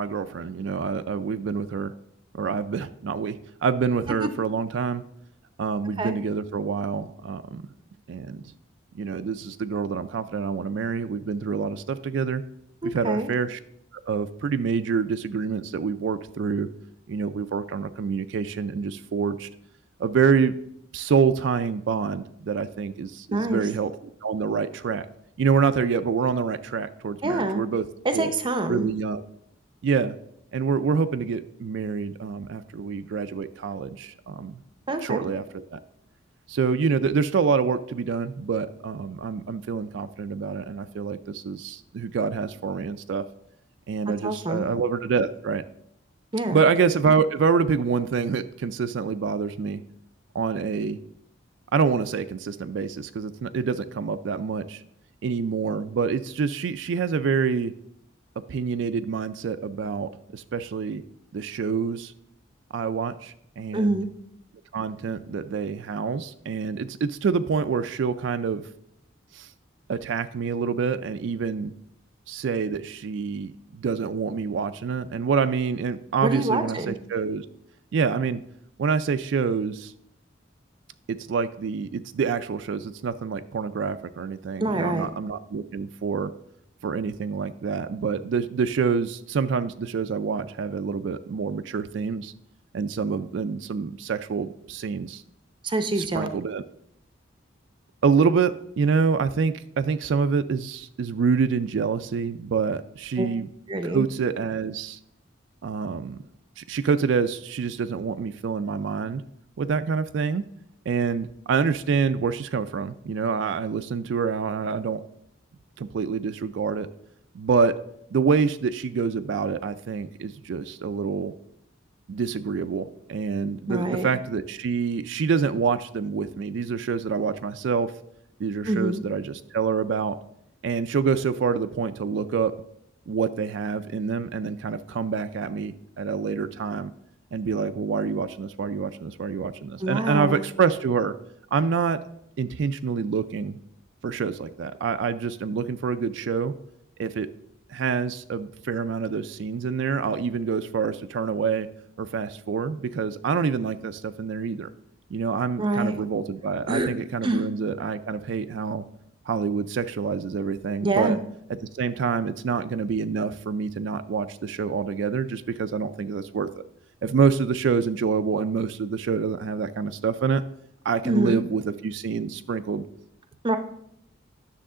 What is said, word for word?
my girlfriend. You know, I, I, we've been with her, or I've been, not we, I've been with her for a long time. Um, we've been Okay. together for a while. Um, and, you know, this is the girl that I'm confident I want to marry. We've been through a lot of stuff together. We've had our Okay. fair share of pretty major disagreements that we've worked through. You know, we've worked on our communication and just forged a very soul tying bond that I think is, is very Nice. helpful on the right track. You know, we're not there yet, but we're on the right track towards marriage. Yeah. We're both It takes still really time. young. Yeah. And we're, we're hoping to get married um, after we graduate college, um, Okay. shortly after that. So, you know, th- there's still a lot of work to be done, but um, I'm, I'm feeling confident about it. And I feel like this is who God has for me and stuff. And I That's just, I, I awesome. love her to death, right? But Yeah. I guess if I if I were to pick one thing that consistently bothers me on a, I don't want to say consistent basis because it's not, it doesn't come up that much anymore. But it's just she she has a very opinionated mindset about especially the shows I watch and hmm the content that they house, and it's it's to the point where she'll kind of attack me a little bit and even say that she doesn't want me watching it. And what I mean, and What are you obviously when I say watching? shows, yeah, I mean when I say shows, it's like the it's the actual shows. It's nothing like pornographic or anything. You Right, know, I'm not right. I'm not looking for for anything like that. But the the shows sometimes the shows I watch have a little bit more mature themes and some of and some sexual scenes So she's sprinkled jealous. in. A little bit, you know, I think I think some of it is is rooted in jealousy, but she Insecurity. coats it as um she, she coats it as she just doesn't want me filling my mind with that kind of thing. And I understand where she's coming from. You know, I, I listen to her out. I, I don't completely disregard it, but the way sh- that she goes about it, I think, is just a little disagreeable. And the the Right. fact that she she doesn't watch them with me. These are shows that I watch myself. These are shows that hmm I just tell her about, and she'll go so far to the point to look up what they have in them and then kind of come back at me at a later time and be like, "Well, why are you watching this? Why are you watching this? Why are you watching this?" And and I've Wow. expressed to her, I'm not intentionally looking for shows like that. I, I just am looking for a good show. If it has a fair amount of those scenes in there, I'll even go as far as to turn away or fast forward because I don't even like that stuff in there either. You know, I'm kind of Right. revolted by it. I think it kind of ruins it. I kind of hate how Hollywood sexualizes everything, Yeah. but at the same time, it's not going to be enough for me to not watch the show altogether just because I don't think that's worth it. If most of the show is enjoyable and most of the show doesn't have that kind of stuff in it, I can live hmm with a few scenes sprinkled Right.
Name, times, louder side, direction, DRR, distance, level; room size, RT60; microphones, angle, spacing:
voice 1, 0.0-1.9 2.3-5.0 5.6-7.6 8.1-8.4 8.9-12.4 12.8-13.6 14.1-16.7 17.1-19.5 20.0-20.6 20.9-23.9 24.2-25.1 25.4-27.8 28.1-28.3 28.7-29.2 29.8-30.2 30.5-34.6 35.0-35.8 36.5-43.3 43.9-45.6 46.5-49.8 50.3-51.0 51.7-54.8 55.2-57.7 58.5-61.0 61.3-62.1 62.7-64.0 64.7-68.6 69.3-69.5 69.9-71.7 72.3-77.5 77.9-78.4 78.8-79.9 81.1-86.3 86.8-92.3 92.7-95.2 96.0-96.6 98.0-103.5 103.8-105.0 105.6-106.2 106.6-109.2 109.6-110.4 110.9-115.0 115.8-116.9 117.3-117.7 118.1-121.3 122.1-127.9 128.4-130.2 130.6-132.5 133.1-136.9 137.3-141.1 141.5-142.0 142.4-143.6 144.0-146.5 147.0-147.3 147.7-151.7 152.0-154.7 155.1-158.9 159.3-161.2 161.7-166.5 167.0-170.4 170.8-172.8, right 5 dB, 70° right, 11 dB, 0.3 m, -26 dB
voice 2, 12.8-13.3 23.3-23.6 27.2-27.6 28.0-28.9 34.9-35.2 44.1-44.7 46.3-46.6 63.7-64.0 76.2-77.0 84.6-85.1 95.6-96.3 103.2-103.3 103.7-104.1 123.7-124.1 128.7-129.0 139.8-140.4 155.6-156.0 156.7-156.9 157.2-157.4 160.8-161.2 171.0-171.4 173.4-173.6, right 2 dB, 25° right, 9 dB, 0.6 m, -26 dB
10.0 x 6.4 x 3.7 m, 0.74 s
head